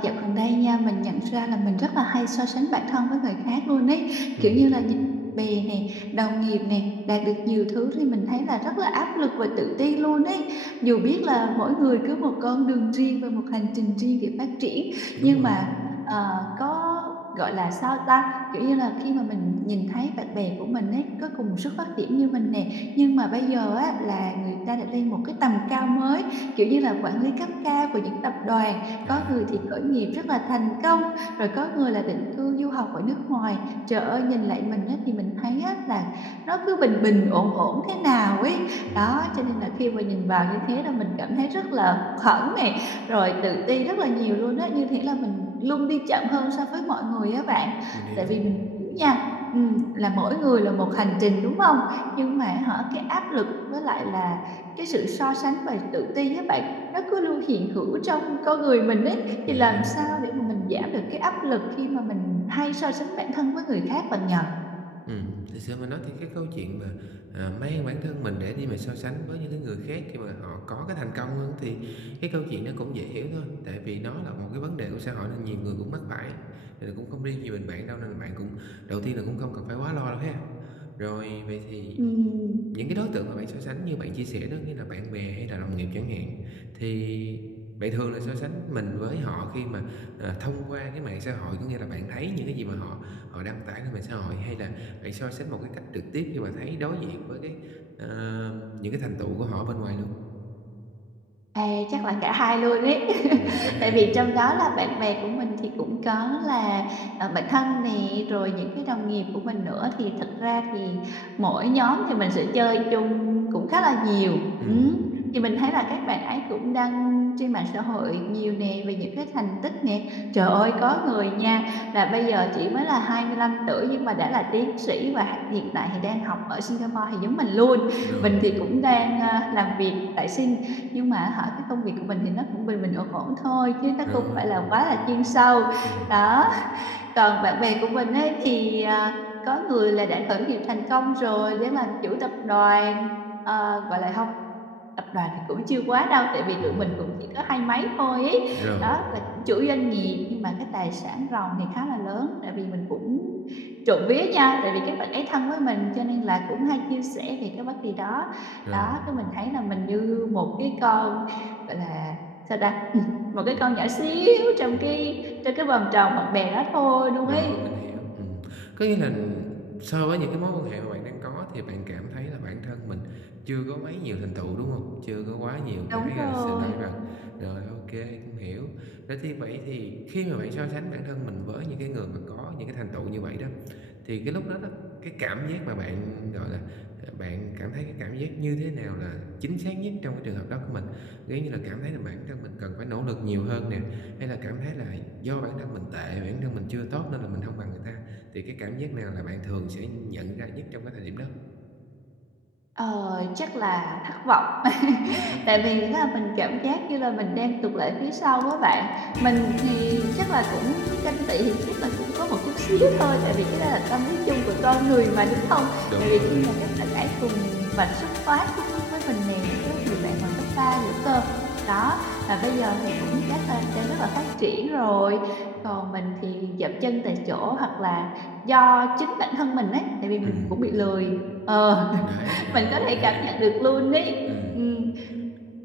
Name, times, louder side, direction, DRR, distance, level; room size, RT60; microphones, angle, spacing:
voice 1, 0.0-4.9 5.3-15.7 16.1-49.2 49.5-56.6 56.9-64.5 82.0-82.6 101.5-114.4 114.7-115.0 115.3-139.1 139.4-143.1 143.5-144.3 145.1-162.2 162.5-163.1 163.3-167.6 167.9-168.0 175.9-176.8 202.8-221.3 221.7-231.2 231.5-234.2 234.5-235.1, right 2 dB, 20° right, 7 dB, 0.5 m, -24 dB
voice 2, 15.2-15.7 29.0-29.4 38.9-39.1 47.9-48.4 59.5-59.9 65.1-82.0 82.7-87.4 87.8-100.1 103.3-104.3 114.6-114.9 128.0-128.4 134.1-134.6 135.8-136.1 146.6-146.9 148.5-149.0 158.6-159.1 167.2-184.7 185.0-201.3 205.1-205.7 209.1-209.3 215.9-216.5 225.6-225.8 230.2-230.6 232.0-233.3 234.3-234.6, right 2 dB, 65° right, 9 dB, 0.6 m, -32 dB
sound 1, 208.4-224.4, left 3 dB, 60° left, 0.5 m, -30 dB
14.5 x 5.8 x 5.2 m, 2.8 s
head